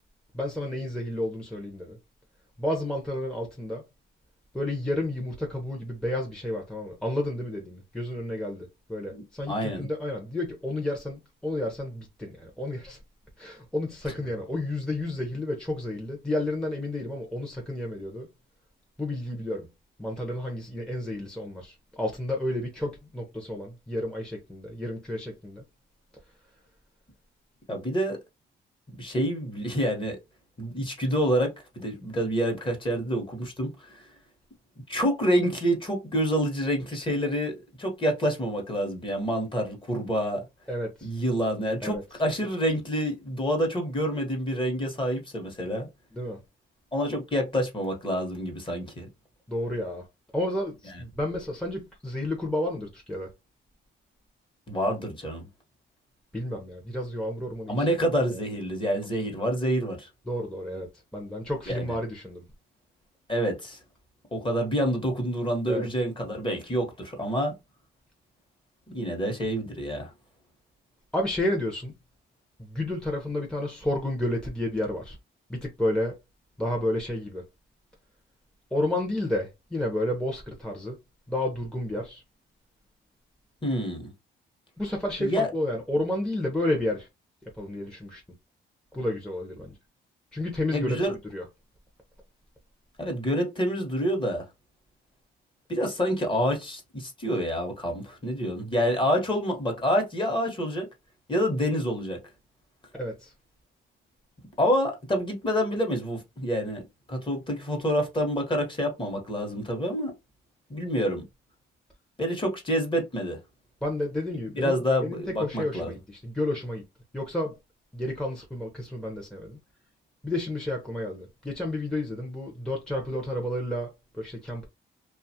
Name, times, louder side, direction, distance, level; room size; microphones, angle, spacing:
voice 1, 0.3-2.0 2.6-3.8 4.5-13.0 13.4-18.3 19.0-19.7 20.0-25.6 40.7-41.1 41.8-42.0 46.1-46.4 49.5-50.1 50.3-53.3 56.3-57.9 58.2-58.4 60.3-62.4 65.7-65.9 71.1-71.9 72.6-75.2 75.5-76.1 76.6-77.4 78.7-81.0 81.3-82.2 84.8-87.1 87.6-88.2 88.9-89.7 90.3-91.4 102.9-103.3 113.8-116.8 117.1-117.6 117.9-119.6 120.2-124.7, left 1 dB, 5° left, 0.8 m, -31 dB
voice 2, 9.1-9.9 27.7-28.2 28.9-30.2 30.6-34.0 34.9-40.4 41.0-45.9 46.9-49.1 50.9-51.0 54.7-55.5 57.7-60.1 61.7-61.9 63.3-63.8 64.3-67.5 68.9-70.1 83.6-84.1 85.2-85.5 90.7-91.1 93.0-94.4 95.7-100.9 101.3-102.2 104.6-106.8 107.1-110.1 110.7-111.2 112.2-113.4 114.6-115.9, equal, 25° left, 1.1 m, -27 dB
2.6 x 2.4 x 2.7 m
cardioid pair, 90°, 20 cm